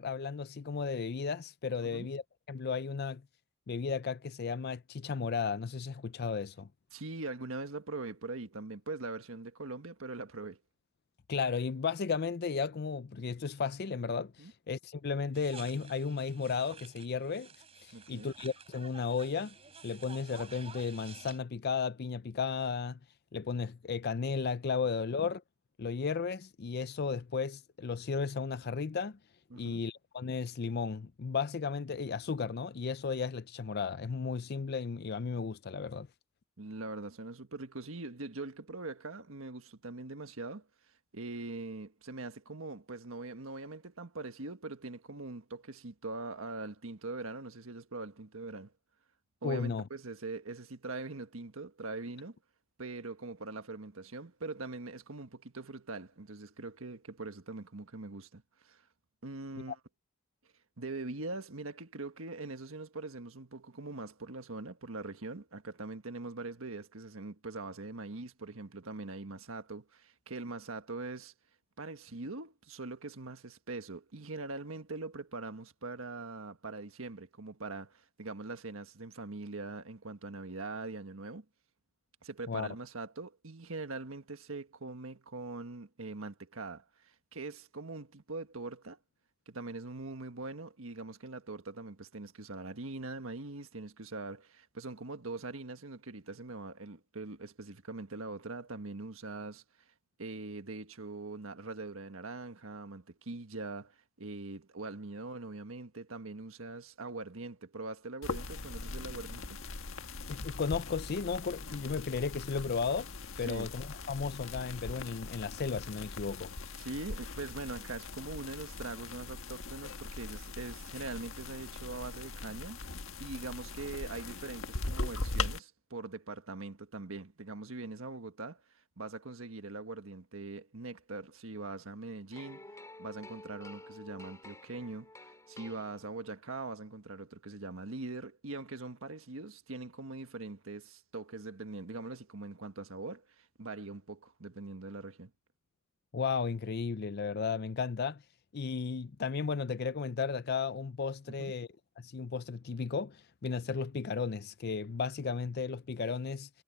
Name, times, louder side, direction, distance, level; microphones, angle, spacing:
voice 1, 0.0-2.2 2.5-3.2 3.7-6.7 11.3-17.5 17.8-19.5 19.8-23.0 23.3-25.4 25.8-29.2 29.6-36.1 49.4-49.8 59.7-59.8 82.5-82.7 110.3-113.1 113.4-116.5 146.1-148.2 148.5-151.7 152.0-156.5, left 5 dB, 50° left, 0.5 m, -34 dB
voice 2, 6.9-10.6 14.4-14.5 17.9-18.3 29.5-29.8 36.6-40.7 41.1-48.7 49.4-52.4 52.8-58.8 59.2-59.8 60.8-71.3 71.8-81.4 82.2-89.0 89.5-99.6 100.2-109.6 113.4-113.7 116.8-122.8 123.2-132.6 133.0-145.3 151.3-151.5, right 3 dB, 85° right, 1.5 m, -42 dB
sound 1, 15.3-21.4, right 5 dB, 30° right, 4.1 m, -52 dB
sound 2, 108.2-125.6, left 3 dB, 75° left, 1.5 m, -40 dB
sound 3, 132.3-136.4, left 2 dB, 15° left, 5.5 m, -51 dB
head